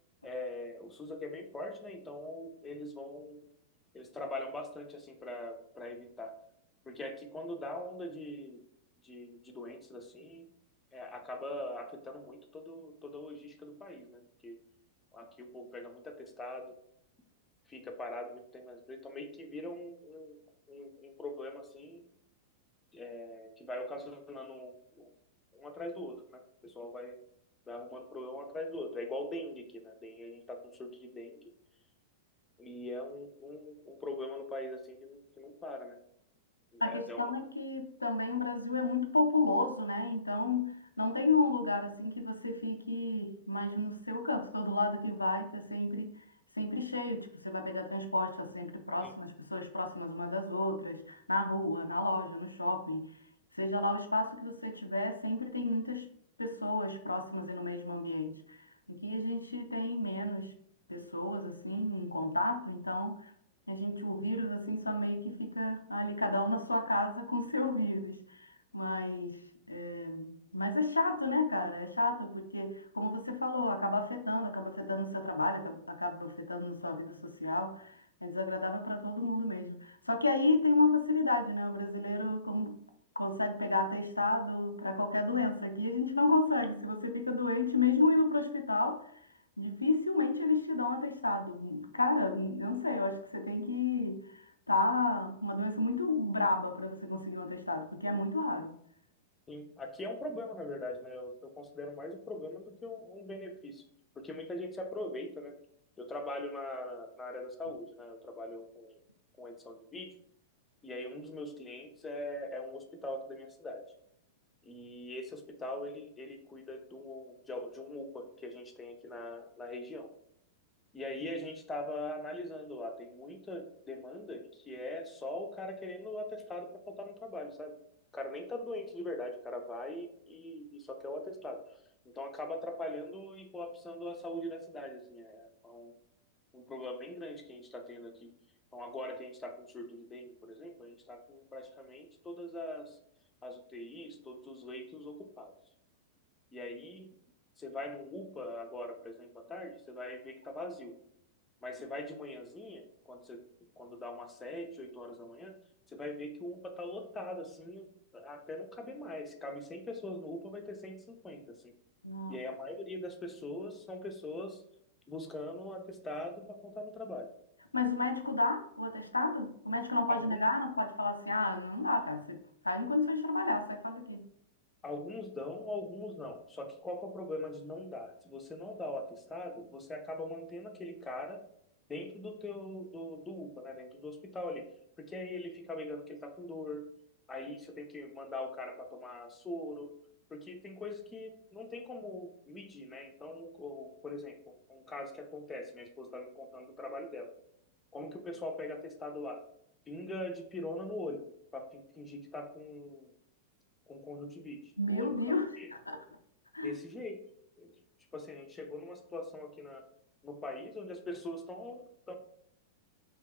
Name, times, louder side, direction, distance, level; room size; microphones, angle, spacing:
voice 1, 0.2-3.4 3.9-6.3 6.8-8.6 9.0-10.5 10.9-14.6 15.1-16.8 17.7-20.4 20.7-22.0 22.9-25.1 25.5-27.2 27.7-31.5 32.6-36.0 36.7-37.3 49.0-49.1 99.5-103.8 104.2-105.6 106.0-109.0 109.4-110.1 110.8-113.8 114.6-120.1 120.9-127.8 128.1-136.0 136.5-138.3 138.7-143.0 143.4-145.5 146.5-147.1 147.6-151.0 151.6-153.4 153.8-155.6 155.9-161.7 162.3-164.6 165.1-167.3 170.1-170.4 174.8-181.4 181.9-184.7 185.0-186.9 187.3-189.9 190.3-197.3 197.9-199.4 199.9-201.3 201.5-203.1 203.9-205.7 206.6-207.2 207.6-207.7 208.1-209.9 210.2-212.2, left 1 dB, 15° left, 0.6 m, -42 dB
voice 2, 36.8-46.2 46.5-53.1 53.5-56.1 56.4-60.5 60.9-63.3 63.7-82.8 83.2-89.0 89.6-98.8 162.0-162.4 167.7-174.3 204.8-206.0 206.5-206.8, left 2 dB, 85° left, 0.4 m, -32 dB
3.1 x 2.9 x 3.4 m
figure-of-eight pair, 95°, 0 cm